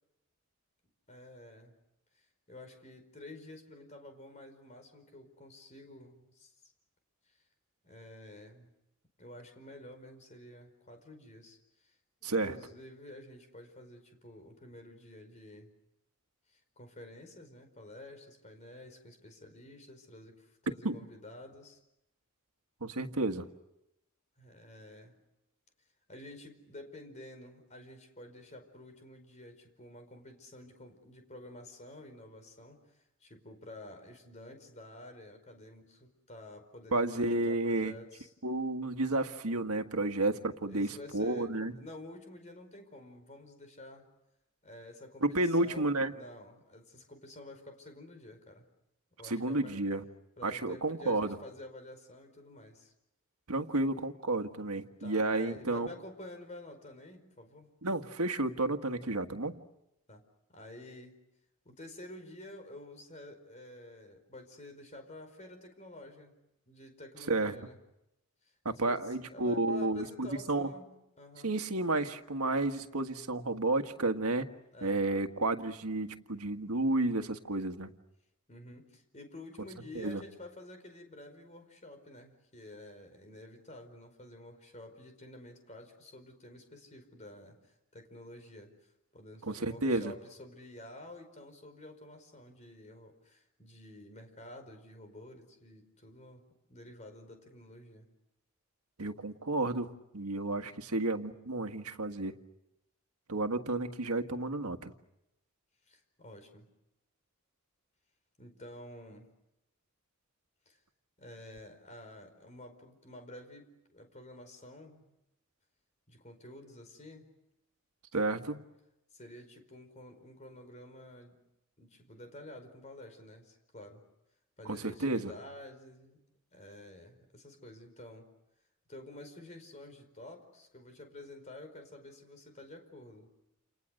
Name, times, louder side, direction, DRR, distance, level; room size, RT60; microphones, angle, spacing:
voice 1, 1.1-1.7 2.1-6.5 7.2-7.4 7.8-8.7 9.2-12.0 12.2-15.7 16.5-21.8 24.4-25.1 26.1-38.3 40.7-44.1 44.6-48.7 49.2-49.8 50.4-52.9 55.0-57.7 60.1-60.2 60.5-61.2 61.6-66.3 66.7-67.8 68.7-71.5 74.7-75.0 78.5-96.4 96.7-98.1 105.9-106.7 108.4-109.3 110.6-110.8 111.2-115.0 116.1-117.3 119.1-121.4 121.8-124.0 124.6-126.2 126.5-128.3 128.9-133.3, left 1 dB, 30° left, 7 dB, 4.9 m, -50 dB
voice 2, 12.2-12.6 20.8-21.0 22.8-23.5 36.9-37.9 38.4-41.7 45.2-46.1 49.2-50.0 50.4-51.4 53.5-55.9 57.8-59.6 67.3-67.6 68.7-70.7 71.4-74.5 74.8-77.9 80.0-80.2 89.4-90.1 99.0-102.3 103.3-104.9 118.1-118.6 124.7-125.3, right 2 dB, 85° right, 6 dB, 1.7 m, -31 dB
29.5 x 29.5 x 6.5 m, 0.87 s
head